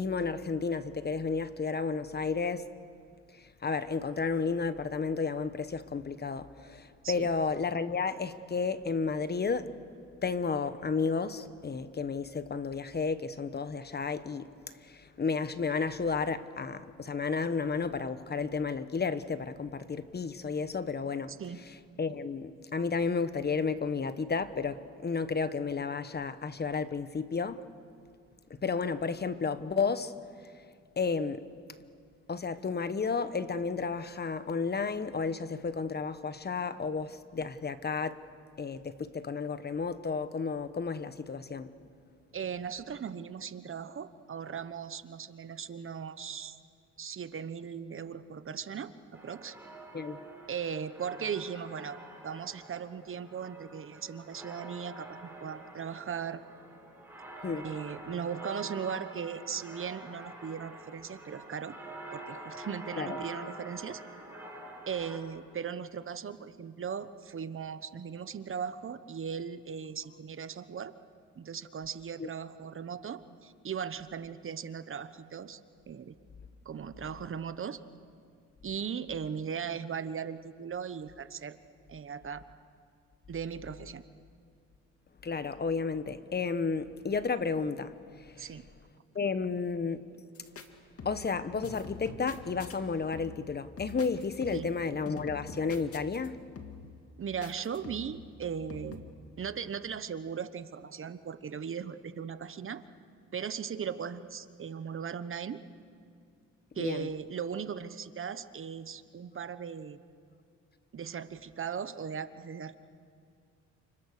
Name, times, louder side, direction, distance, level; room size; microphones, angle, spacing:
voice 1, 0.0-2.7 3.6-9.7 10.2-14.5 14.8-21.4 22.0-27.6 28.6-30.1 31.0-31.4 32.3-38.2 38.6-41.7 49.9-50.2 57.4-57.6 63.0-63.2 72.2-72.3 85.2-87.9 88.2-88.3 89.1-90.0 91.0-96.4 106.8-107.1, left 5 dB, 35° left, 1.2 m, -32 dB
voice 2, 21.3-21.6 42.3-46.6 47.0-48.9 49.2-49.6 50.5-56.4 57.6-61.8 62.1-64.0 64.9-70.9 71.3-75.6 75.9-76.1 76.6-77.8 78.6-81.6 81.9-82.4 83.3-84.0 88.4-88.7 94.5-94.7 97.2-99.1 99.4-102.8 103.3-105.6 106.7-110.0 110.9-112.7, right 7 dB, 45° right, 1.2 m, -38 dB
sound 1, 49.1-65.2, right 2 dB, 10° right, 6.6 m, -46 dB
sound 2, 90.4-90.7 91.0-91.4 91.6-92.8 93.1-93.5 93.8-94.8 95.1-96.3 96.6-96.9 97.4-98.2 98.7-99.0, left 5 dB, 50° left, 2.5 m, -45 dB
30.0 x 28.5 x 6.7 m
cardioid pair, 90°, 30 cm